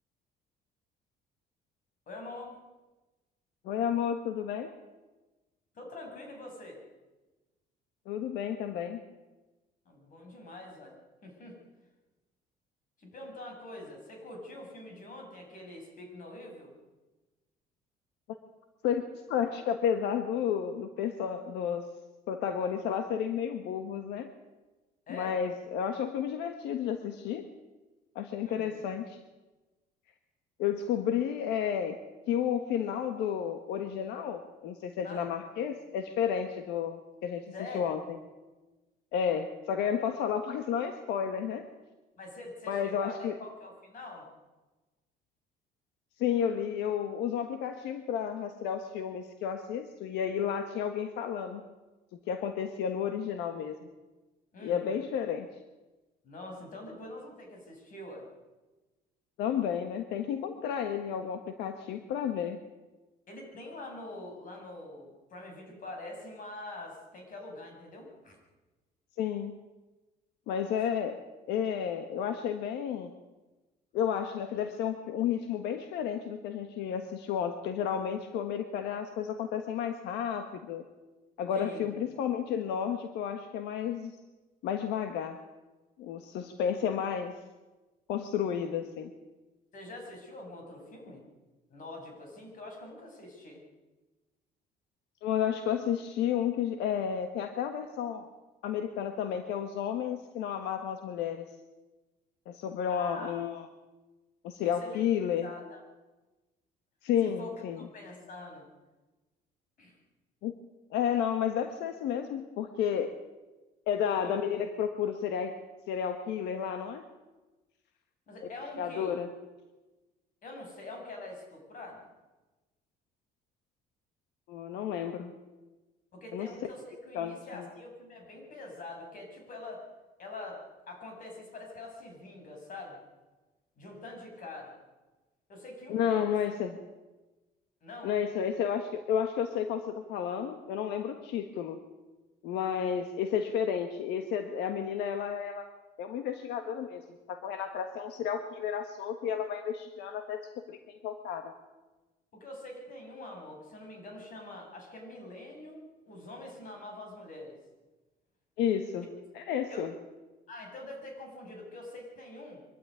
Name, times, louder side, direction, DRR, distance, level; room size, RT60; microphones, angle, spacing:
voice 1, 2.1-2.6 5.7-6.8 9.9-11.0 11.2-11.6 13.0-16.7 25.1-25.4 28.4-28.8 35.0-35.3 37.5-37.9 42.2-44.3 54.5-55.0 56.2-58.3 63.3-68.4 81.5-81.9 89.7-91.2 91.7-93.6 102.9-103.3 104.6-105.1 105.4-105.8 107.2-108.6 109.8-109.9 114.2-114.4 118.3-119.2 120.4-122.0 126.1-129.8 130.2-133.0 133.8-134.8 135.5-136.3 137.8-138.1 152.3-157.6 159.7-159.9 160.5-162.6, left 2 dB, 50° left, 2 dB, 7.6 m, -45 dB
voice 2, 3.6-4.7 8.1-9.0 18.8-19.0 19.3-21.8 22.3-24.3 25.1-27.4 28.1-29.2 30.6-32.0 32.3-37.4 37.7-38.2 39.1-41.6 42.7-43.4 46.2-51.6 52.3-53.9 54.6-55.5 59.4-62.6 69.2-69.6 70.5-71.2 71.5-73.1 73.9-80.8 81.4-84.1 84.6-85.4 86.0-87.3 88.1-89.1 95.2-98.3 98.6-101.5 102.4-103.7 104.4-105.5 107.0-107.9 110.4-110.6 110.9-113.1 113.9-115.6 115.9-117.0 118.8-119.3 124.5-125.3 126.3-126.5 127.1-127.7 135.9-136.8 138.0-141.8 142.4-145.6 146.0-147.0 147.3-151.5 158.6-159.0 159.3-159.9, left 8 dB, 85° left, 7 dB, 1.5 m, -32 dB
24.0 x 13.0 x 9.7 m, 1.2 s
cardioid pair, 110°, 17 cm